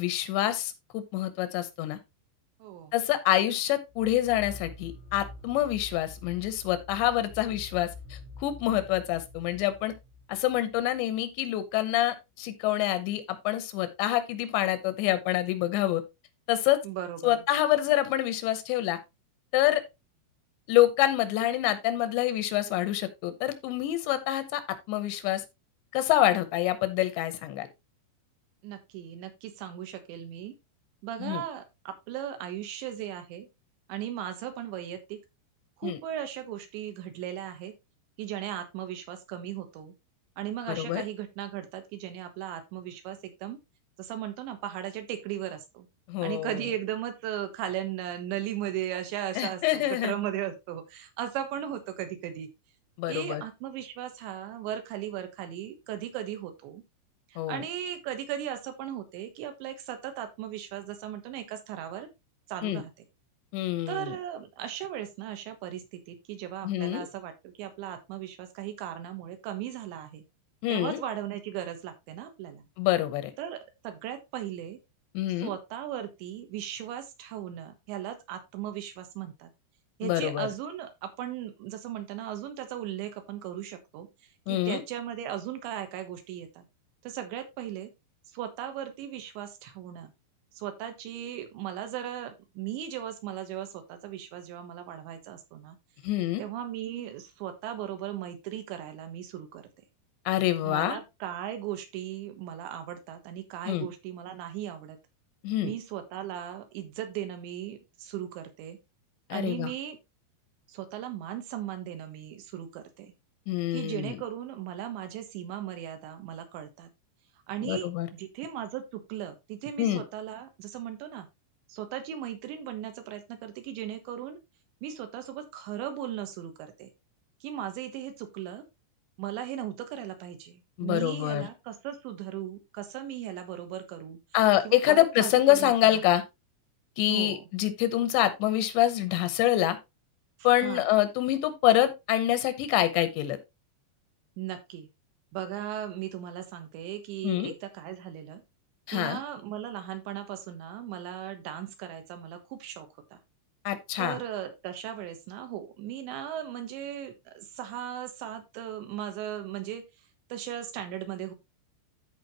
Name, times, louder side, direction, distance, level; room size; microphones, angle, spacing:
voice 1, 0.0-2.0 2.9-9.9 10.3-16.0 16.5-16.8 17.2-19.0 19.5-19.8 20.7-24.6 24.9-25.4 25.9-27.7 31.2-31.4 35.8-36.0 40.7-41.0 46.1-46.6 49.4-50.2 53.0-53.4 57.4-57.6 62.6-62.8 63.5-64.2 66.6-67.1 70.6-71.0 72.8-73.3 75.1-75.5 80.0-80.5 84.5-84.8 96.0-96.4 100.3-101.0 103.7-103.9 105.4-105.7 109.3-109.7 113.5-114.2 117.6-118.1 119.8-120.0 130.8-131.5 134.3-136.2 137.0-139.8 140.4-143.4 147.2-147.5 148.9-149.2 153.7-154.2, left 14 dB, 85° left, 3.2 m, -26 dB
voice 2, 2.6-2.9 16.8-17.4 28.6-30.5 31.0-33.5 33.9-35.2 35.8-37.7 38.2-39.9 40.4-43.6 44.0-45.9 46.2-52.5 53.1-56.8 57.3-62.1 62.5-63.1 63.9-70.2 70.7-72.7 73.4-73.6 73.8-74.8 75.4-79.5 80.0-84.1 84.5-86.6 87.0-87.9 88.3-90.1 90.6-95.8 96.4-99.6 100.6-105.0 105.6-108.8 109.3-110.0 110.7-113.1 113.7-116.9 117.5-121.3 121.7-124.4 124.8-126.9 127.4-128.6 129.2-134.2 134.7-136.0 137.1-137.4 140.6-140.9 144.4-144.9 145.3-148.4 148.9-153.2 154.0-159.9 160.3-161.3, right 11 dB, 90° right, 3.7 m, -37 dB
sound 1, 3.9-11.2, left 3 dB, 65° left, 4.8 m, -46 dB
13.5 x 4.8 x 3.0 m
omnidirectional pair, 5.1 m